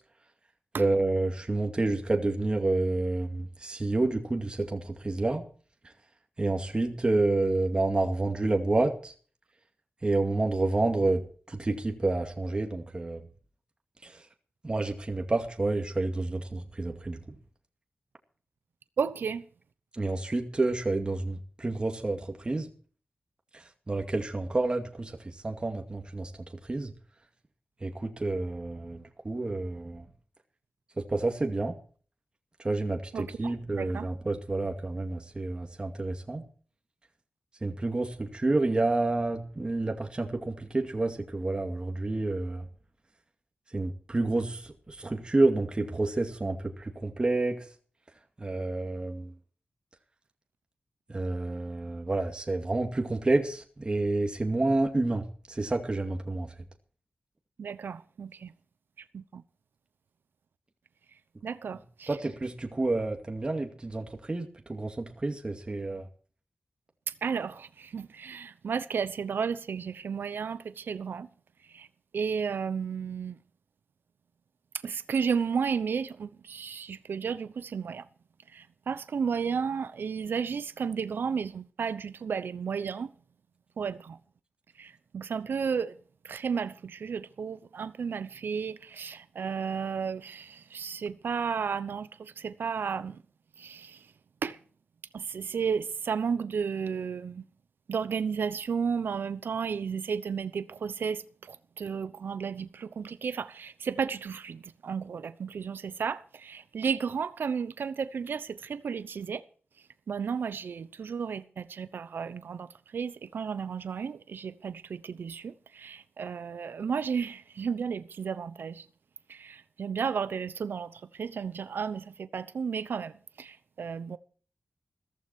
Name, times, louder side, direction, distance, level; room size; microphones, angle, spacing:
voice 1, 0.7-5.4 5.8-5.9 6.4-9.1 10.0-13.2 14.0-14.2 14.6-17.3 19.9-22.7 23.5-26.9 27.8-30.1 31.1-31.8 32.6-36.4 37.6-42.7 43.7-47.7 48.4-49.3 51.1-56.5 62.1-66.1, right 2 dB, 30° right, 2.3 m, -29 dB
voice 2, 19.0-19.5 33.1-34.1 57.6-58.5 59.0-59.4 61.4-62.2 67.1-71.3 71.7-71.9 72.1-73.4 74.8-78.1 78.5-83.1 83.8-84.2 84.8-86.0 86.2-93.2 93.6-94.1 94.4-94.6 95.1-97.4 97.9-109.4 110.1-118.9 119.3-124.2, right 6 dB, 85° right, 0.8 m, -33 dB
15.0 x 14.5 x 4.5 m
wide cardioid pair, 110°, 3 cm